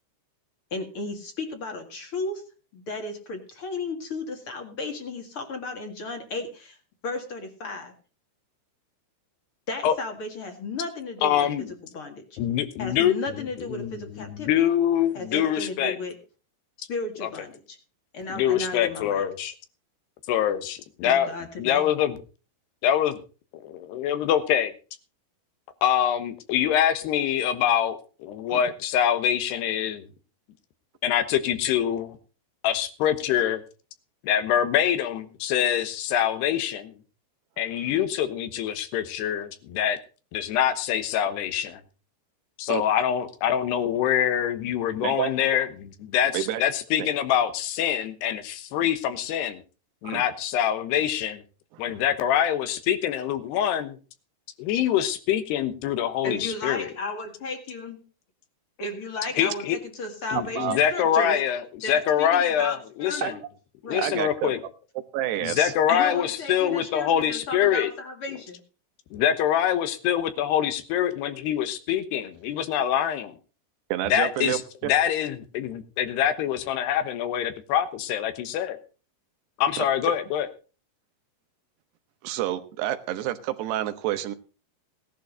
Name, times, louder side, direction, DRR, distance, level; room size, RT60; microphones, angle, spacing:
voice 1, 0.7-2.4 2.7-6.8 7.0-7.9 9.7-11.5 11.9-12.4 12.8-14.7 15.1-16.2 16.9-17.8 18.1-19.3 21.0-21.8 56.2-58.0 58.8-61.4 61.8-63.4 63.8-64.1 65.9-68.6, left 3 dB, 45° left, 6 dB, 2.2 m, -34 dB
voice 2, 11.2-11.7 12.4-13.1 13.7-16.0 17.2-17.3 18.3-19.5 20.3-21.3 21.6-22.2 22.8-23.2 23.5-24.7 25.8-30.1 31.0-32.2 32.6-33.6 34.2-36.9 37.6-40.0 40.3-41.8 42.6-49.6 50.0-51.4 51.8-54.0 54.6-56.9 59.4-59.8 60.3-63.3 63.9-64.6 65.4-67.9 69.1-73.4 74.1-78.8 79.6-80.5, left 10 dB, 90° left, 11 dB, 3.3 m, -25 dB
voice 3, 51.7-52.0 60.6-60.8 63.2-63.3 63.9-64.7 65.1-65.7 73.9-74.9 82.2-84.3, right 12 dB, 90° right, 10 dB, 3.3 m, -29 dB
17.5 x 11.0 x 3.9 m, 0.35 s
omnidirectional pair, 4.7 m